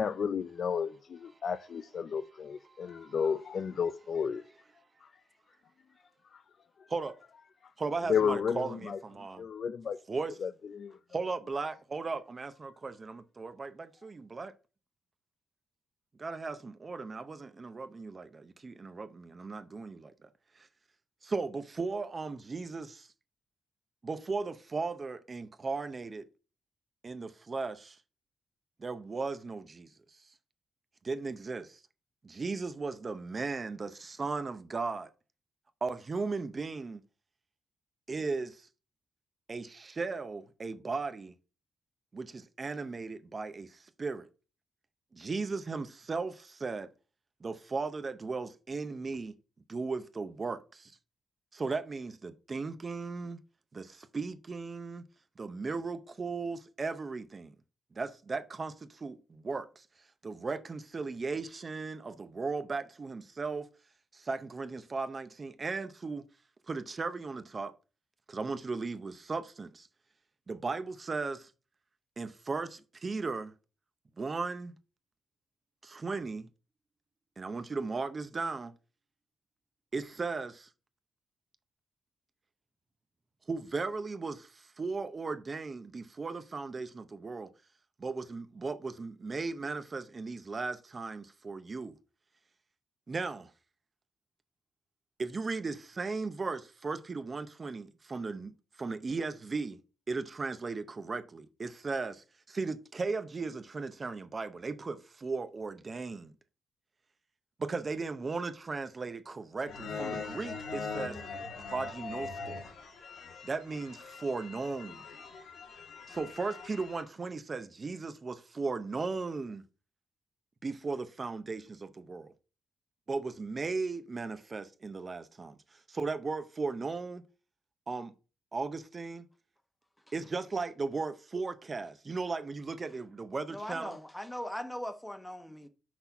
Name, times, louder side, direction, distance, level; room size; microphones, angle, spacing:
voice 1, 0.0-4.4 8.1-9.0 9.4-10.0 10.4-10.9, left 6 dB, 55° left, 0.4 m, -32 dB
voice 2, 2.7-3.1 6.9-7.2 7.8-9.4 10.1-10.3 11.1-14.5 16.2-20.3 20.6-20.7 21.2-23.1 24.0-26.3 27.0-28.0 28.8-29.9 31.0-31.8 32.2-35.1 35.8-37.0 38.1-38.7 39.5-41.3 42.1-44.3 45.1-46.9 47.4-49.3 49.7-50.9 51.5-53.4 53.7-55.0 55.4-57.5 57.9-59.9 60.2-63.7 64.1-66.2 66.7-67.7 68.3-69.9 70.5-71.5 72.2-73.5 74.2-74.7 75.8-76.5 77.4-78.7 79.9-80.7 83.5-87.5 88.0-91.9 93.1-93.5 95.2-98.5 98.8-99.8 100.1-106.3 107.6-111.2 111.7-112.6 113.4-115.0 116.1-119.6 120.6-122.3 123.1-127.2 127.9-128.1 128.5-129.3 130.1-134.0, right 4 dB, 35° right, 0.7 m, -36 dB
sound 1, 109.7-117.0, left 4 dB, 90° left, 2.2 m, -42 dB
voice 3, 133.5-135.7, equal, 5° left, 1.0 m, -39 dB
6.0 x 4.2 x 5.7 m
cardioid pair, 105°, 0 cm